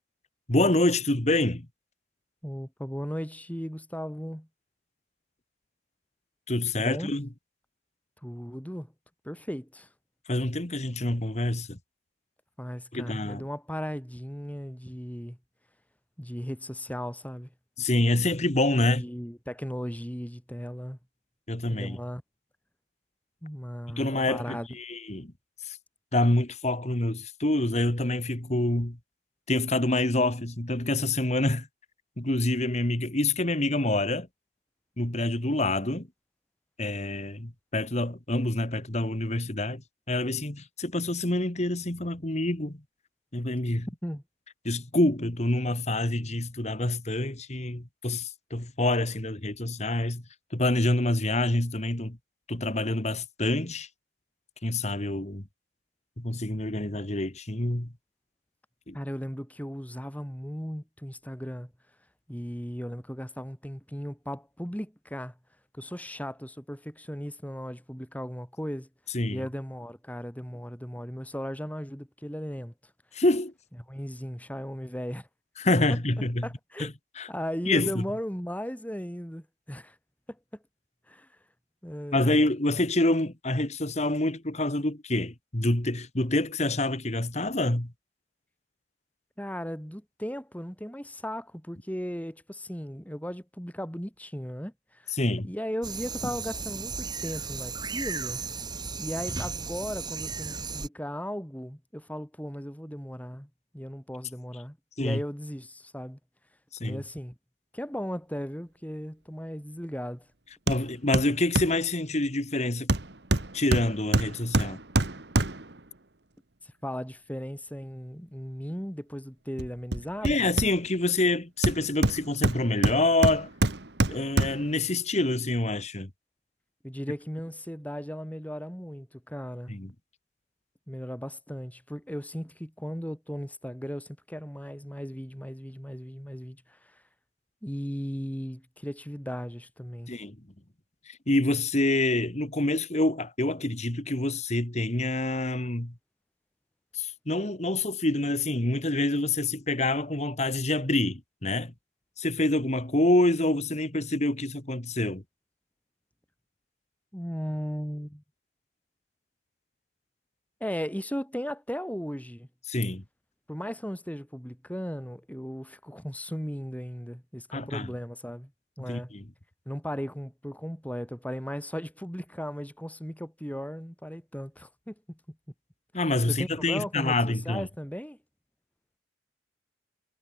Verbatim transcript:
Boa noite, tudo bem? Opa, boa noite, Gustavo. Tudo Tudo certo? bom? Tudo, tudo perfeito. Faz um tempo que a gente não conversa. Mas, Porque cara, eu tá... dei uma paradinha de, de rede social, sabe? Sim, é sempre bom, né? De tecnologia, de tela. Eu Deu também. uma, Eu tô uma, uma numa época parada. que dá muito foco nos meus estudos, aí eu também fico... Tenho ficado mais off, assim. Tanto que essa semana, inclusive, a minha amiga... Isso que a minha amiga mora no prédio do lado, perto da... Ambos, né? Perto da universidade. Aí ela disse assim, você passou a semana inteira sem falar comigo. Eu falei, "Amiga, Hum, desculpa, eu tô numa fase de estudar bastante, tô, tô fora, assim, das redes sociais, tô planejando umas viagens também, então tô trabalhando bastante. Quem sabe eu, eu consigo me organizar direitinho. Cara, eu lembro que eu usava muito o Instagram. E eu lembro que eu gastava um tempinho pra publicar. Porque eu sou chato, eu sou perfeccionista na hora de publicar alguma coisa. E aí eu Sim, demoro, cara, eu demoro, eu demoro. E meu celular já não ajuda porque ele é lento. É ruinzinho, Xiaomi, velho. Aí eu isso. demoro mais ainda. Mas Ai, aí você tirou a rede social muito por causa do quê? Do, te- do tempo que você achava que gastava? cara, do tempo eu não tenho mais saco, porque, tipo assim, eu gosto de publicar bonitinho, né? Sim. E aí eu via que eu tava gastando muito tempo naquilo. E aí agora, quando eu tenho que publicar algo, eu falo, pô, mas eu vou demorar. E eu não posso demorar. E aí Sim, eu desisto, sabe? Tô meio sim. assim. Que é bom até, viu? Porque tô mais desligado. Mas, mas o que que você mais sentiu de diferença tirando a rede social? Você fala a diferença em, em mim depois de ter É, amenizado? assim, o que você, você percebeu que se concentrou melhor, é, nesse estilo, assim, eu acho. Eu diria que minha ansiedade ela melhora muito, cara. Sim. Melhora bastante. Porque eu sinto que quando eu tô no Instagram, eu sempre quero mais, mais vídeo, mais vídeo, mais vídeo, mais vídeo. E criatividade, acho também. Sim. E você, no começo, eu, eu acredito que você tenha, não, não sofrido, mas assim, muitas vezes você se pegava com vontade de abrir, né? Você fez alguma coisa ou você nem percebeu que isso aconteceu? Hum, É, isso eu tenho até hoje. Sim. Por mais que eu não esteja publicando, eu fico consumindo ainda. Esse que é o Ah, tá. problema, sabe? Não é, Entendi. não parei com, por completo. Eu parei mais só de publicar, mas de consumir, que é o pior, não parei tanto. Ah, mas Você você tem ainda tem problema com redes instalado, então. sociais também?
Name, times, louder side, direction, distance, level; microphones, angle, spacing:
voice 1, 0.5-1.7 6.5-7.3 10.3-11.8 12.9-13.4 17.8-19.1 21.5-22.0 24.0-25.3 25.6-25.8 26.1-29.0 29.5-31.7 32.2-34.3 35.0-36.1 36.8-39.8 40.1-42.8 43.3-43.9 44.6-50.2 50.5-52.2 52.5-53.9 54.6-55.4 56.2-57.9 58.9-59.0 69.1-69.4 73.1-73.5 75.6-76.5 76.8-77.3 77.7-78.0 82.1-87.9 95.1-95.5 105.0-105.2 106.8-107.0 110.7-112.9 113.5-114.8 120.2-123.5 124.1-126.1 129.7-129.9 140.1-140.4 141.1-146.0 146.9-151.7 152.2-155.2 162.7-163.0 167.5-167.9 168.8-169.2 175.9-177.7, left 2 dB, 40° left, 2.1 m, -27 dB
voice 2, 2.4-4.5 6.7-7.1 8.2-8.9 9.2-9.9 12.6-15.4 16.2-17.5 19.0-21.0 21.7-22.2 23.4-24.7 43.9-44.2 58.9-61.7 62.3-65.4 65.8-68.9 69.3-72.7 73.9-75.3 76.4-76.9 77.3-80.0 80.3-80.4 81.1-81.3 81.8-82.4 89.4-95.2 95.4-98.4 99.0-106.2 106.8-107.3 107.7-110.2 116.6-120.5 126.8-129.8 130.9-137.0 137.6-140.1 157.1-158.2 160.6-162.5 163.5-168.5 168.8-169.1 169.7-175.4 176.3-178.2, equal, 10° left, 6.4 m, -36 dB
sound 1, 95.8-100.9, right 4 dB, 25° right, 4.6 m, -35 dB
Hammer, 110.7-110.9 111.1-111.8 112.9-115.8 119.6-121.1 121.6-124.7 125.2-125.3, right 2 dB, 60° right, 1.8 m, -26 dB
head